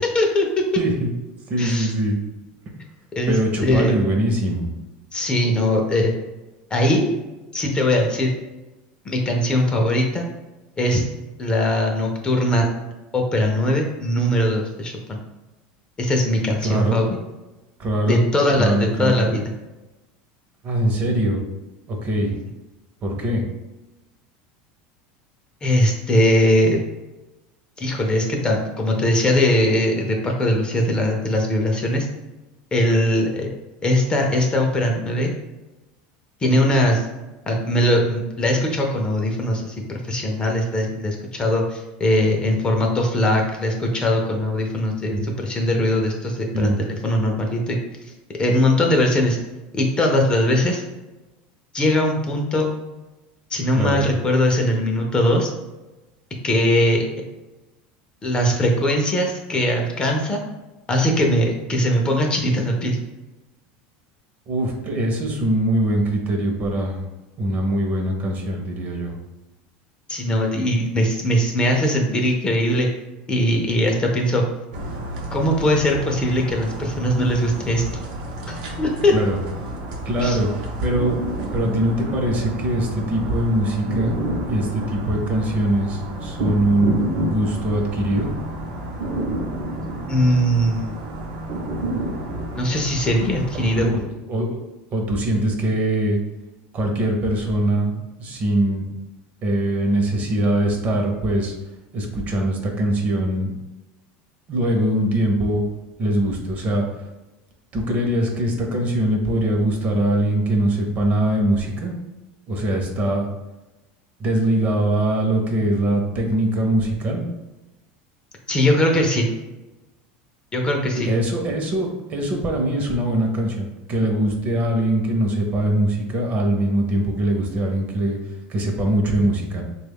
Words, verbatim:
Sí, sí, sí. Pero chupar es Este, buenísimo. sí, no, eh, ahí sí te voy a decir, mi canción favorita es la Nocturna Ópera nueve número dos de Chopin. Esa es mi canción Claro, favorita de claro, toda la, de claro, toda la claro. vida. Ah, ¿en serio? Ok. ¿Por qué? Este, híjole, es que ta- como te decía de, de Paco de Lucía de, la- de las violaciones, el, eh, esta, esta ópera nueve tiene unas, ah, me lo- la he escuchado con audífonos así profesionales, la, he la he escuchado eh, en formato FLAC, la he escuchado con audífonos de supresión de ruido de estos de- para Mm, teléfono normalito, y, en un montón de versiones. Y todas las veces llega un punto, si no mal claro. recuerdo es en el minuto dos, que las frecuencias que alcanza hace que me, que se me ponga chinita la piel. Uf, eso es un muy buen criterio para una muy buena canción, diría yo. Si no, y me, me, me hace sentir increíble y, y hasta pienso, ¿cómo puede ser posible que a las personas no les guste esto? Claro, claro, pero, pero a ti no te parece que este tipo de música y este tipo de canciones son un gusto adquirido? Mm, no sé si sería adquirido. ¿O, o- o tú sientes que cualquier persona sin eh, necesidad de estar pues escuchando esta canción luego de un tiempo les guste? O sea, ¿tú creerías que esta canción le podría gustar a alguien que no sepa nada de música? O sea, está desligado a lo que es la técnica musical. Sí, yo creo que sí, yo creo que sí. Eso, eso, eso para mí es una buena canción. Que le guste a alguien que no sepa de música al mismo tiempo que le guste a alguien que, le, que sepa mucho de música.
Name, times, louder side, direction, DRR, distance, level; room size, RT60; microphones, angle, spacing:
voice 1, 0.1-0.7 1.6-1.9 3.2-4.0 5.1-6.1 6.7-7.1 7.5-8.3 9.1-10.3 10.8-11.0 11.4-12.7 13.1-15.2 16.0-17.2 18.1-19.5 25.6-26.8 27.8-32.1 32.7-33.5 33.8-35.3 36.4-37.1 37.5-47.8 48.4-49.4 49.7-50.8 51.7-52.7 53.5-55.5 56.4-57.0 58.2-60.4 60.9-63.0 70.1-72.9 73.3-74.4 75.3-78.0 78.5-79.1 80.2-80.4 90.1-90.9 92.5-93.9 118.5-119.3 120.5-121.1, left 1 dB, 20° left, 1 dB, 0.4 m, -20 dB
voice 2, 0.8-1.1 1.5-2.2 3.3-4.6 16.6-17.0 17.8-18.2 18.6-19.3 20.6-21.4 21.9-22.3 23.0-23.4 45.1-45.3 46.5-46.8 53.8-54.0 64.5-67.0 67.4-69.2 79.1-79.4 80.0-81.2 81.5-84.1 84.5-88.3 93.5-94.0 94.3-94.6 94.9-96.2 96.7-97.9 98.2-98.9 99.4-101.5 101.9-103.5 104.5-105.6 106.0-106.9 107.7-111.9 112.5-113.3 114.2-117.2 121.0-128.2 128.5-129.6, right 1 dB, 35° right, 2 dB, 0.6 m, -22 dB
sound 1, 74.7-93.9, right 1 dB, 75° right, 0.6 m, -30 dB
3.3 x 2.2 x 3.4 m, 1.1 s
supercardioid pair, 140°, 5 cm